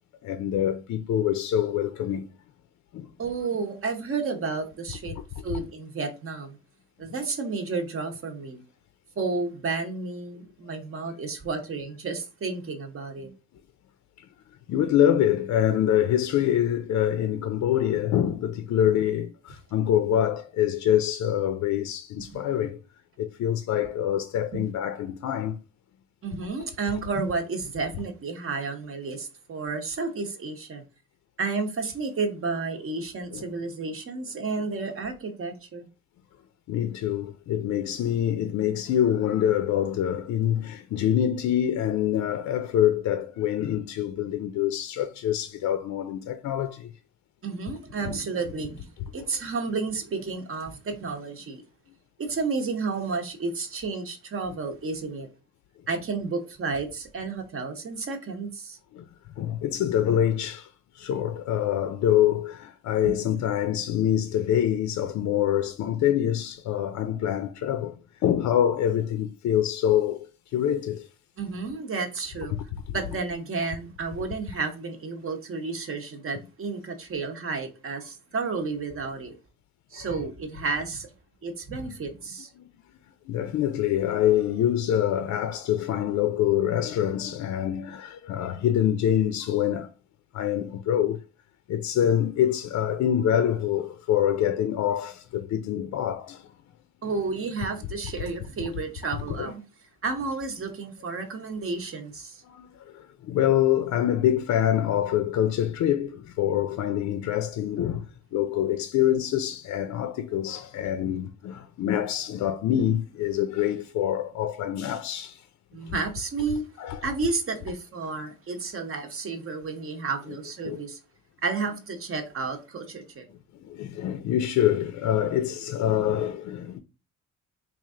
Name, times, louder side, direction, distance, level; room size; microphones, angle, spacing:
voice 1, 0.2-2.2 2.9-3.1 5.5-5.6 14.2-14.3 14.7-22.8 23.2-25.6 33.3-33.4 36.7-46.9 58.9-59.0 59.4-70.3 70.5-71.1 72.5-72.6 79.9-80.1 82.6-82.7 83.3-89.9 90.3-91.2 91.7-96.5 99.4-99.5 102.4-108.1 108.3-115.4 115.9-116.0 116.8-117.0 120.6-120.8 123.6-126.8, left 10 dB, 65° left, 0.4 m, -25 dB
voice 2, 3.2-5.1 5.4-6.6 7.0-8.6 9.2-13.3 24.5-24.6 26.2-30.8 31.4-35.9 47.4-51.6 52.2-55.3 55.9-58.8 63.0-63.1 71.4-72.6 72.9-79.3 79.9-81.1 81.4-82.5 97.0-99.6 100.0-102.4 115.7-116.7 117.0-121.0 121.4-123.3, right 4 dB, 45° right, 0.9 m, -31 dB
3.2 x 2.5 x 3.7 m
cardioid pair, 90°, 30 cm